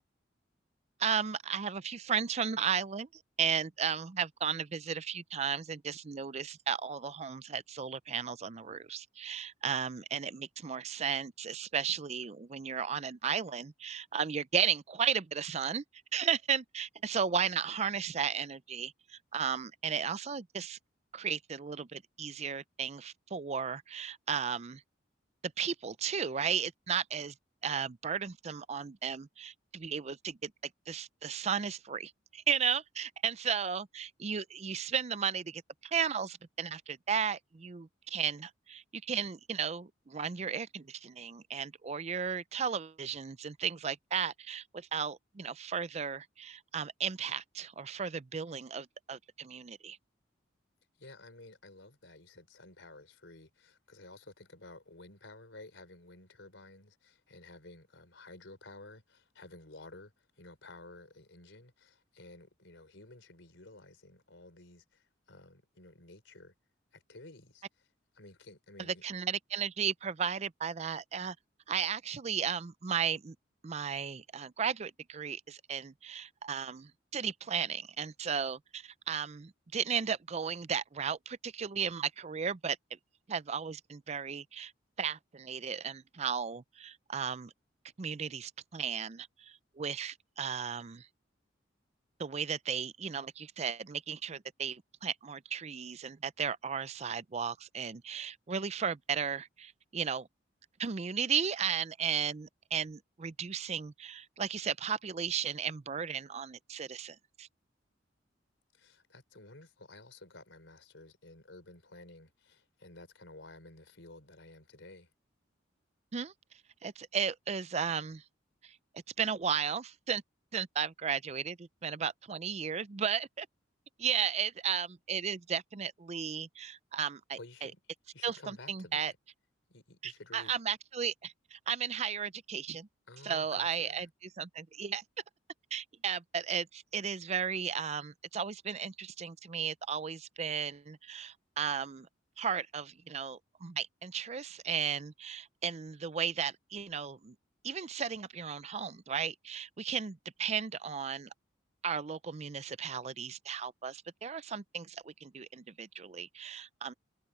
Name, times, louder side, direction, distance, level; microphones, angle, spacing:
voice 1, 1.0-3.1 3.4-15.8 16.1-20.8 21.1-24.8 25.6-27.3 27.6-30.5 30.9-50.0 69.0-71.4 71.7-73.4 73.6-82.8 83.3-84.7 85.0-87.5 88.0-91.1 92.2-100.3 100.8-107.5 116.1-116.3 116.8-118.2 118.6-118.8 119.2-120.2 120.5-123.5 124.0-127.7 128.2-129.1 130.0-132.9 133.2-134.1 134.4-135.0 135.7-142.1 142.4-147.3 147.6-151.3 151.8-156.9, right 7 dB, 35° right, 0.4 m, -35 dB
voice 2, 51.0-66.5 66.9-67.9 68.1-69.0 108.7-115.1 127.4-127.8 128.1-129.2 129.7-130.5 133.1-134.1, left 2 dB, 80° left, 3.8 m, -53 dB
head